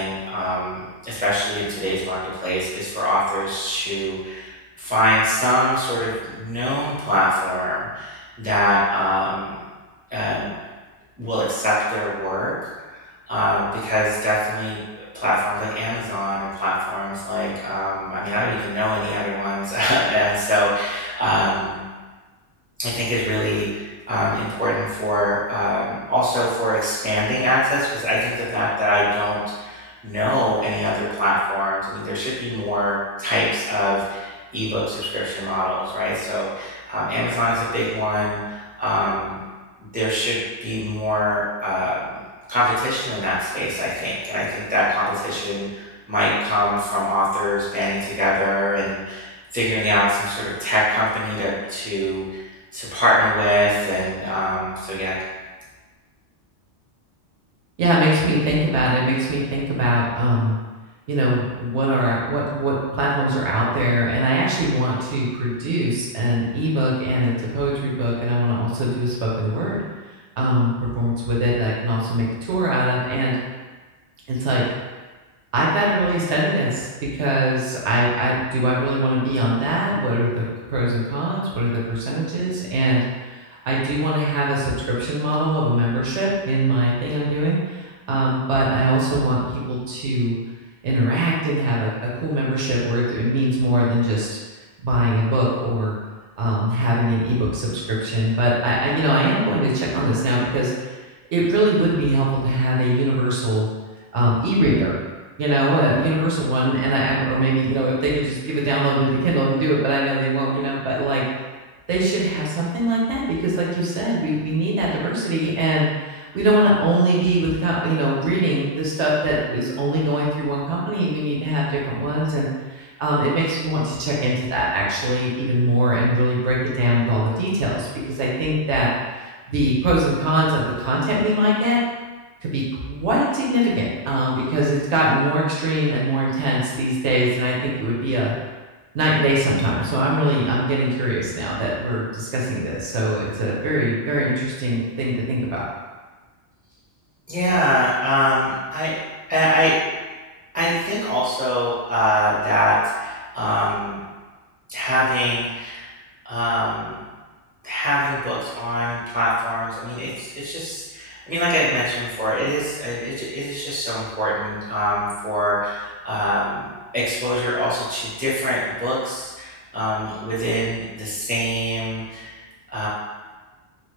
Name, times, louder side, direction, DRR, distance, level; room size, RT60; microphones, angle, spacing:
voice 1, 0.0-9.6 10.1-10.5 11.2-12.5 12.9-14.8 15.1-21.8 22.8-39.4 39.9-42.2 42.5-55.1 147.3-148.9 149.3-149.7 150.5-154.0 154.7-155.9 156.3-157.0 157.6-166.7 166.9-172.3 172.7-172.9, equal, 10° right, -9 dB, 0.7 m, -23 dB
voice 2, 57.8-60.5 61.1-69.8 70.4-73.4 74.3-74.6 75.5-90.3 90.8-94.4 94.8-96.0 96.4-101.0 101.3-103.7 104.1-105.0 105.4-111.4 111.9-131.8 132.4-138.3 138.9-145.6, right 1 dB, 80° right, -4 dB, 1.0 m, -21 dB
2.9 x 2.4 x 3.1 m, 1.3 s
omnidirectional pair, 1.2 m